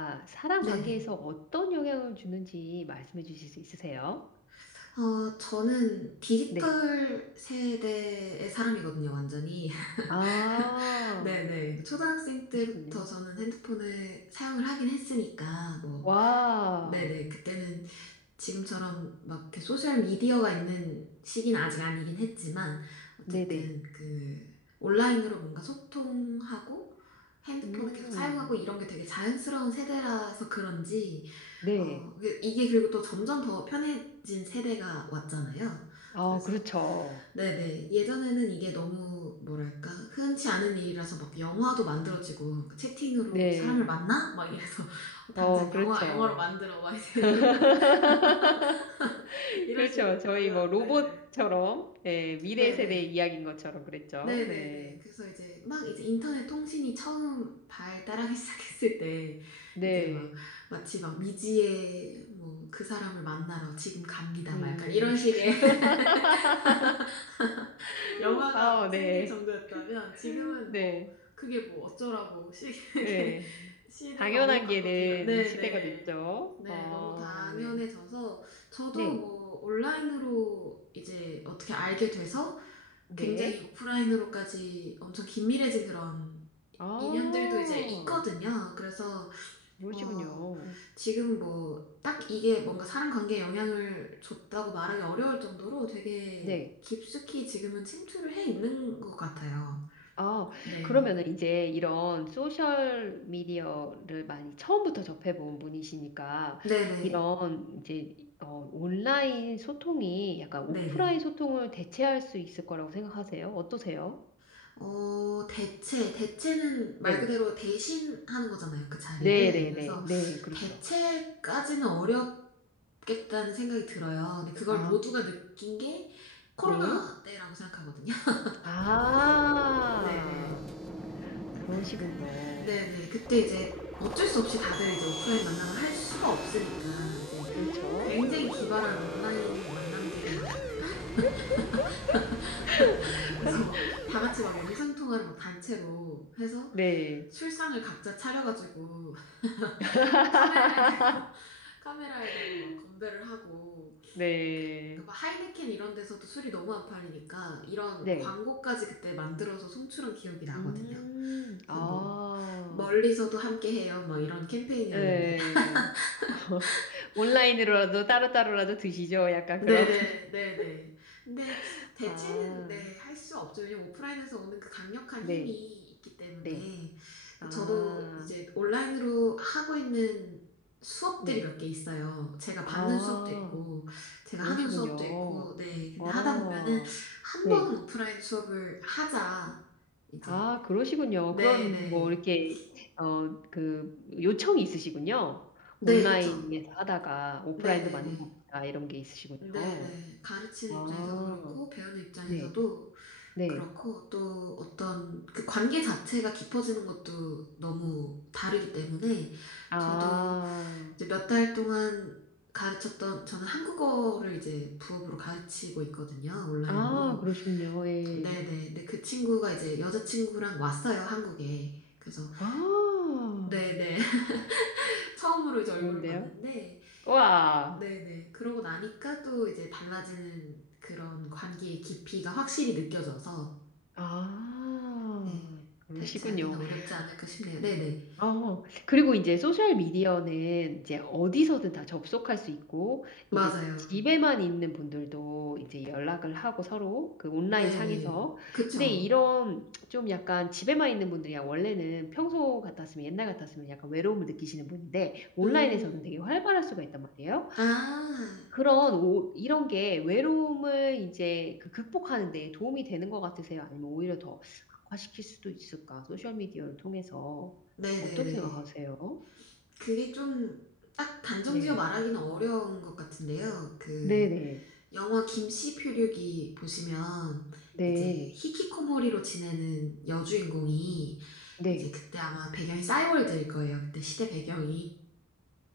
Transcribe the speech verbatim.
아, 사람 네. 관계에서 어떤 영향을 주는지 말씀해 주실 수 있으세요? 어 저는 네. 디지털 세대의 사람이거든요 완전히. 아. 네네. 초등학생 때부터 그러시군요. 저는 핸드폰을 사용을 하긴 했으니까 뭐 와우. 네네 그때는 지금처럼 막 이렇게 소셜 미디어가 있는 시기는 아직 아니긴 했지만 네네. 어쨌든 그 온라인으로 뭔가 소통하고 핸드폰을 계속 사용하고 음. 이런 게 되게 자연스러운 세대라서 그런지 어 네. 그 이게 그리고 또 점점 더 편해진 세대가 왔잖아요. 아 그래서 그렇죠. 네네. 예전에는 이게 너무 뭐랄까 흔치 않은 일이라서 막 영화도 만들어지고 그 "채팅으로 사람을 네. 만나?" 막 이래서 어 "당장 영화 영화로 그렇죠. 만들어." 막 이제 이럴 수도 그렇죠. 저희 뭐 있고요. 네네. 로봇처럼 예 미래 세대의 네네. 이야기인 것처럼 그랬죠. 네네네. 네. 그래서 이제 막 이제 인터넷 통신이 처음 발달하기 시작했을 때 이제 막 네. 마치 막 미지의 뭐 "그 사람을 만나러 지금 갑니다." 막 약간 음. 이런 식의 영화가 아 생길 네. 정도였다면 지금은 뭐 네. 그게 뭐 어쩌라고 시 이렇게 예. 시대가 너무 당연한 게 바뀌었으니까 된 시대가 네네. 됐죠. 네 너무 어 네. 당연해져서 저도 네. 뭐 온라인으로 이제 어떻게 알게 돼서 굉장히 네. 오프라인으로까지 엄청 긴밀해진 그런 인연들도 이제 아. 있거든요. 그래서 어 그러시군요. 지금 뭐 딱 이게 뭔가 사람 관계에 영향을 줬다고 말하기 어려울 정도로 되게 네. 깊숙이 지금은 침투를 해 있는 것 같아요. 아 네. 그러면은 이제 이런 소셜 미디어를 많이 처음부터 접해 본 분이시니까 네네. 이런 이제 어 온라인 소통이 약간 오프라인 네네. 소통을 대체할 수 있을 거라고 생각하세요? 어떠세요? 어 대체, 대체는 말 네. 그대로 대신하는 거잖아요 그 자리를. 네네네. 그래서 네 그렇죠. '대체까지는 어렵겠다.'는 생각이 들어요. 근데 그걸 아. 모두가 느낀 게 네. 코로나 때라고 생각하거든요. 아. 네네. 그러시군요. 네네. 그때 이제 어쩔 수 없이 다들 이제 오프라인 만남을 할 수가 없으니까 이제 그렇죠. 굉장히 기발한 온라인 만남들이 막 그래서 다 같이 막 영상 통화를 막 단체로 해서 네. 술상을 각자 차려 가지고 카메라에 대고 카메라에 대고 막 건배를 하고 그 그 네. 막 하이네켄 이런 데서도 술이 너무 안 팔리니까 이런 네. 광고까지 그때 만들어서 송출한 기억이 나거든요. 음. 그래서 뭐 아. "멀리서도 함께해요." 뭐 이런 캠페인이었는데. 예. 온라인으로라도 따로따로라도 드시죠? 약간 그런. 네네. 네네. 근데 대체는 아. 네 할 수 없죠. 왜냐면 오프라인에서 오는 그 강력한 힘이 네. 있기 네. 때문에. 저도 아. 이제 온라인으로 하고 있는 수업들이 네. 몇 개 있어요. 제가 받는 수업도 아. 있고 제가 하는 수업도 그러시군요. 있고 네 근데 하다 보면은 아. 한 번은 네. 오프라인 수업을 하자 이제 아 그러시군요. 그런 뭐 네네. 이렇게 어 그 요청이 있으시군요. 네 그쵸. 온라인에서 하다가 오프라인도 만나 네네네. 봅시다 이런 게 있으시군요. 네네. 가르치는 입장에서도 아. 그렇고 배우는 네. 입장에서도 네. 그렇고 또 어떤 그 관계 자체가 깊어지는 것도 너무 다르기 때문에 저도 아. 이제 몇 달 동안 가르쳤던 저는 한국어를 이제 부업으로 가르치고 있거든요 아 온라인으로. 그러시군요. 예. 네네. 근데 그 친구가 이제 여자친구랑 왔어요 한국에. 그래서 아. 네네. 처음으로 이제 얼굴을 좋은데요? 봤는데 우와. 네네 그러고 나니까 또 이제 달라지는 그런 관계의 깊이가 확실히 느껴져서 아. 네 대체하기는 그러시군요. 어렵지 않을까 싶네요. 네네. 어 그리고 인제 소셜 미디어는 이제 어디서든 다 접속할 수 있고 이제 맞아요. 집에만 있는 분들도 이제 연락을 하고 서로 그 온라인 상에서. 네. 근데 그쵸. 이런 좀 약간 집에만 있는 분들이 야 원래는 평소 같았으면 옛날 같았으면 약간 외로움을 느끼시는 분인데 온라인에서는 되게 음. 활발할 수가 있단 말이에요. 아. 그런 오 이런 게 외로움을 이제 그 극복하는 데 도움이 되는 것 같으세요? 아니면 오히려 더 악화시킬 수도 있을까 소셜 미디어를 통해서. 어떻게 네네네. 생각하세요? 그게 좀 딱 단정지어 네. 말하기는 어려운 것 같은데요. 그 네네. 영화 김씨표류기 보시면 이제 네. 히키코모리로 지내는 여주인공이 이제 네. 그때 아마 배경이 싸이월드일 거예요 그때 시대 배경이.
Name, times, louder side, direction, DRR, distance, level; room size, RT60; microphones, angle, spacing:
voice 1, 0.0-4.2 6.5-6.6 10.1-11.4 12.7-13.0 16.0-17.1 23.3-23.7 27.6-28.5 31.6-32.1 36.1-37.2 43.3-43.9 45.4-46.4 47.2-48.7 49.3-55.0 59.8-60.4 64.5-65.1 65.6-66.9 67.9-69.3 70.2-71.1 73.0-73.4 74.1-77.8 78.9-79.2 83.1-83.5 86.8-88.2 89.8-90.8 96.4-96.7 100.2-106.7 107.0-114.2 117.0-117.2 119.2-120.8 124.7-124.9 126.7-127.0 128.7-130.7 131.2-132.7 137.5-138.1 140.2-140.8 141.2-141.3 141.8-142.2 142.7-143.1 143.4-144.0 146.7-147.3 149.8-151.2 152.2-152.8 154.1-155.1 158.0-158.3 160.5-162.9 164.9-165.6 166.3-166.6 166.9-169.9 171.5-172.9 175.2-175.5 176.4-176.7 177.4-178.4 181.2-181.4 182.6-183.6 184.4-185.5 186.0-186.9 187.4-187.6 190.2-195.4 195.6-198.2 198.5-199.9 200.7-201.6 202.2-202.5 203.4-203.7 209.7-211.0 216.7-218.4 222.4-223.6 225.8-226.3 227.1-227.8 234.0-235.6 235.9-237.1 238.2-243.2 243.9-249.7 249.9-257.6 258.5-264.6 264.9-267.5 268.0-269.2 271.5-271.8 274.0-274.6 277.7-278.3 281.6-281.8, left 4 dB, 40° left, 10 dB, 0.7 m, -30 dB
voice 2, 0.6-1.0 4.5-16.4 16.8-18.1 18.4-24.5 24.8-51.2 52.5-53.0 54.2-71.0 71.4-76.0 76.6-86.4 87.0-100.1 100.6-101.0 106.6-107.1 110.7-111.0 114.5-122.3 123.1-129.2 129.9-130.6 131.7-133.7 134.0-140.5 140.8-147.0 147.3-154.2 155.0-162.1 162.3-166.8 167.1-167.4 169.6-175.9 176.2-180.4 180.8-189.6 190.1-190.4 191.3-192.1 195.8-196.4 197.6-198.3 199.4-212.1 212.5-217.7 218.1-221.7 222.0-222.6 223.5-227.1 227.8-233.5 235.3-235.5 235.9-238.2 243.3-244.0 247.5-248.2 248.5-249.1 255.4-255.9 257.6-258.5 267.8-268.6 269.2-269.5 269.8-270.6 271.0-274.3 274.9-277.7 277.9-284.8, left 3 dB, 70° left, 2 dB, 1.0 m, -34 dB
sound 1, 128.8-144.8, equal, ahead, 0.7 m, -39 dB
10.5 x 4.4 x 6.8 m, 0.69 s
head